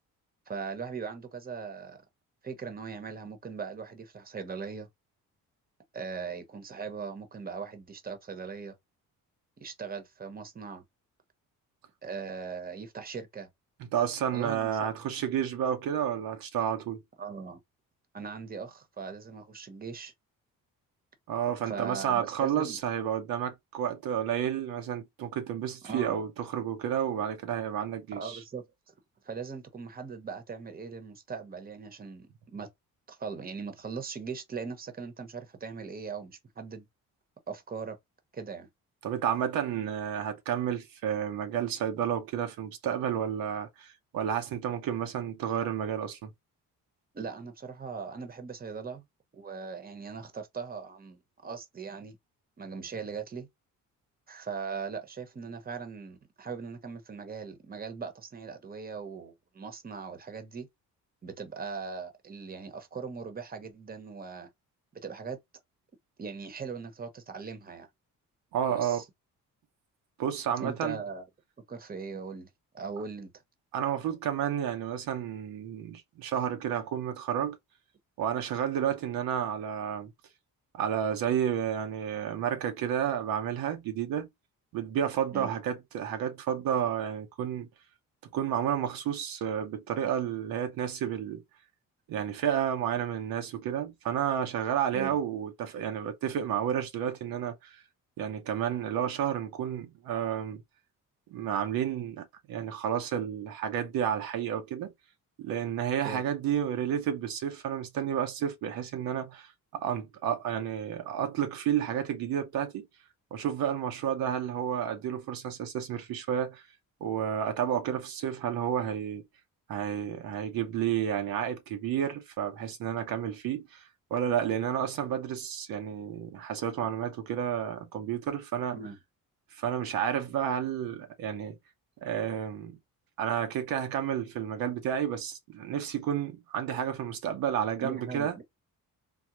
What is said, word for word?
فالواحد بيبقى عنده كذا فكرة إن هو يعملها. ممكن بقى الواحد يفتح صيدلية، آه يكون صاحبها. ممكن بقى واحد يشتغل في صيدلية، يشتغل في مصنع، آه يفتح شركة. انت اصلا الموضوع هيبقى آه، سهل. هتخش جيش بقى وكده ولا هتشتغل على طول؟ اه، أنا عندي أخ فلازم أخش الجيش. اه، فانت مثلا فبس لازم. هتخلص هيبقى قدامك وقت قليل مثلا ممكن تنبسط فيه اه، او تخرج وكده، وبعد كده هيبقى عندك اه، جيش. بالظبط. فلازم تكون محدد بقى تعمل ايه للمستقبل، يعني عشان ما تخل... يعني ما تخلصش الجيش تلاقي نفسك ان انت مش عارف هتعمل ايه او مش محدد افكارك كده يعني. طب انت عامة آه، هتكمل في مجال صيدلة وكده في المستقبل، ولا ولا حاسس انت ممكن مثلا تغير المجال اصلا؟ لا، انا بصراحة انا بحب صيدلة، ويعني انا اخترتها عن قصد يعني، ما مش هي اللي جات لي. فلا، شايف ان انا فعلا حابب ان انا اكمل في المجال مجال بقى تصنيع الادوية والمصنع والحاجات دي. بتبقى ال- يعني افكاره مربحة جدا، وبتبقى حاجات يعني حلو انك تقعد تتعلمها يعني. اه، اه. بس بص انت عامة، بتفكر في ايه؟ قول لي او قول لي انت. انا المفروض كمان يعني مثلا شهر كده هكون متخرج، وانا شغال دلوقتي ان انا على على زي يعني ماركة كده بعملها جديدة، بتبيع فضة مم. وحاجات حاجات فضة يعني تكون تكون معمولة مخصوص بالطريقة اللي هي تناسب ال... يعني فئة معينة من الناس وكده. فأنا شغال عليها ايوه. وتف... يعني بتفق مع ورش دلوقتي إن أنا يعني كمان اللي هو شهر نكون آم، عاملين يعني خلاص الحاجات دي على الحقيقة وكده، لأن هي اوكي. الحاجات دي ريليتد بالصيف. فأنا مستني بقى الصيف بحيث إن أنا أنط... أ- يعني أطلق فيه الحاجات الجديدة بتاعتي، وأشوف بقى المشروع ده هل هو أديله فرصة مثلاً أستثمر فيه شوية وأتابعه كده في الصيف، هل هو هي... هي... هيجيب لي يعني عائد كبير فبحيث إن أنا أكمل فيه ولا لأ. لأن أنا أصلا بدرس يعني حاسبات ومعلومات وكده، كمبيوتر. فأنا مم. فانا مش عارف بقى هل يعني آم، انا كده كده هكمل في المجال بتاعي، بس نفسي يكون عندي حاجة في المستقبل على اي جنب حاجه. كده.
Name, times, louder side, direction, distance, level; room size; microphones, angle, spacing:
voice 1, 0.5-2.0 2.4-4.9 5.9-8.7 9.6-10.8 12.0-13.5 14.3-14.9 17.2-17.6 18.1-20.1 21.6-22.8 25.8-26.2 28.1-28.9 29.2-32.7 33.1-36.9 37.5-38.0 38.3-38.7 47.1-49.0 49.3-52.2 52.6-53.5 54.3-60.7 61.2-64.5 64.9-65.4 66.2-67.9 68.8-69.0 70.6-71.2 71.7-72.5 72.7-73.3 85.3-85.5 94.9-95.2 106.0-106.2 128.7-129.0 137.8-138.4, right 5 dB, 25° right, 0.8 m, -39 dB
voice 2, 13.8-17.0 21.3-28.4 39.0-46.3 68.5-69.0 70.2-71.0 73.7-77.6 78.2-80.1 80.7-84.3 84.7-87.7 88.3-91.4 92.1-97.8 98.2-100.6 101.3-104.9 105.4-112.9 113.3-116.7 117.0-119.2 119.7-128.8 129.5-131.6 132.0-132.8 133.2-138.4, right 9 dB, 85° right, 0.7 m, -31 dB
3.7 x 2.0 x 2.9 m
cardioid pair, 90°, 34 cm